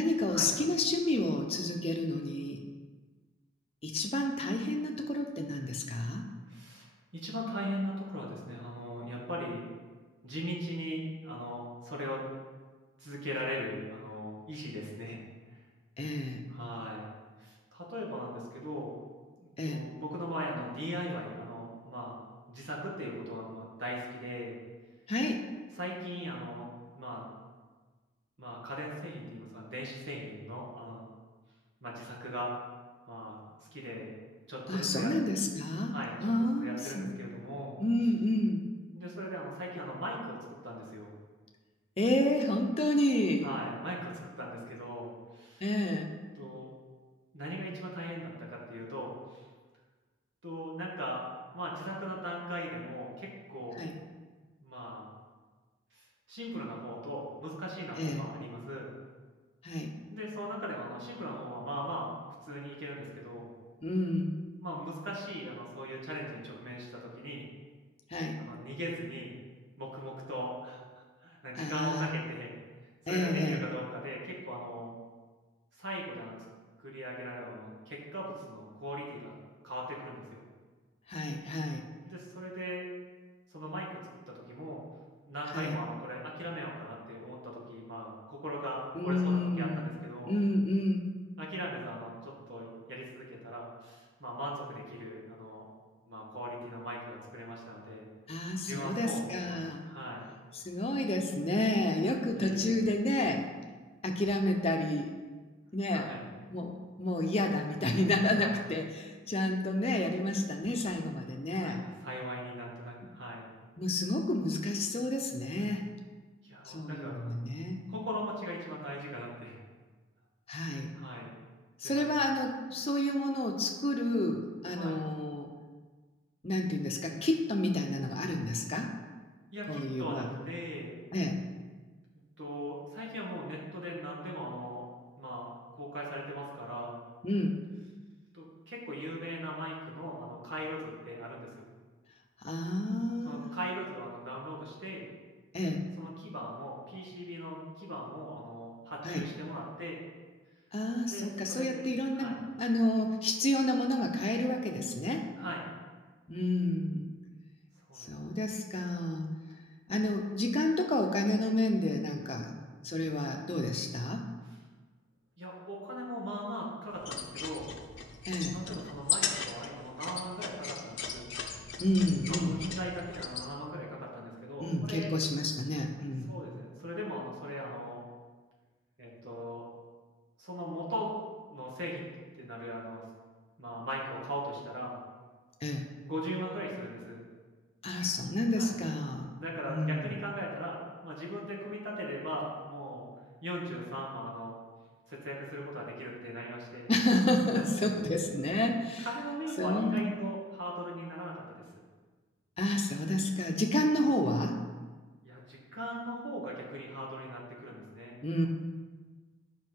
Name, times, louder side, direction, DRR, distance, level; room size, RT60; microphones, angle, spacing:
voice 1, 0.0-2.6 3.8-6.3 16.0-16.5 19.6-19.8 25.1-25.5 34.7-37.4 37.8-38.7 42.0-43.5 45.6-46.1 53.7-53.9 58.0-58.2 59.6-59.9 63.8-64.4 68.1-68.4 71.6-72.1 73.1-73.6 81.1-81.9 85.5-85.8 88.9-89.9 90.3-91.1 98.3-99.8 100.5-103.5 104.0-105.2 105.7-106.1 106.5-111.8 113.8-115.9 116.7-117.9 120.5-120.9 121.8-125.5 126.4-128.9 129.7-130.3 131.1-131.4 137.2-137.6 142.4-143.5 145.5-145.8 149.0-149.2 150.7-155.3 156.3-157.1 158.0-159.3 159.9-162.5 162.8-164.2 168.2-168.6 171.8-172.6 174.6-176.3 185.6-185.9 187.8-189.3 189.7-190.1 196.9-199.1 199.6-200.1 202.6-204.6 208.2-208.5, left 1 dB, 30° left, 3 dB, 0.9 m, -30 dB
voice 2, 6.5-6.9 7.2-9.6 10.2-12.2 13.0-15.2 15.5-15.6 16.5-17.1 17.4-18.9 19.4-22.2 22.5-24.5 25.7-27.2 28.4-31.1 31.8-32.5 33.1-34.1 34.5-35.1 35.9-36.3 36.6-37.8 38.9-41.1 43.4-45.6 46.4-46.7 47.3-49.5 50.4-51.2 51.5-53.8 54.6-55.1 55.9-58.9 60.1-62.1 62.4-63.5 64.6-67.4 68.4-69.3 69.8-72.5 73.1-74.9 75.8-76.4 76.8-79.3 79.6-80.4 82.0-82.8 83.5-84.0 84.3-84.8 85.3-90.3 91.4-95.7 96.1-98.0 98.6-99.6 99.8-100.3 102.3-102.7 105.9-106.2 108.4-108.6 111.6-113.5 116.4-117.2 117.9-119.6 120.9-121.3 121.8-122.2 124.7-125.0 129.5-131.0 132.4-134.9 135.2-137.0 138.3-141.7 143.2-145.1 146.0-150.0 151.1-151.8 152.1-152.4 155.4-155.6 157.9-158.4 165.4-167.7 168.5-171.3 172.3-175.1 176.3-178.0 179.0-179.6 180.4-181.1 181.5-182.0 182.4-183.0 183.6-184.9 186.0-187.2 188.6-188.7 189.4-190.8 191.0-193.1 193.4-194.6 195.1-196.9 197.5-197.7 198.5-198.6 199.0-201.7 203.9-204.0 205.2-208.2, equal, 75° right, -3 dB, 2.2 m, -39 dB
sound 1, 167.0-173.5, left 8 dB, 75° left, 0.9 m, -37 dB
9.9 x 5.9 x 4.7 m, 1.4 s
head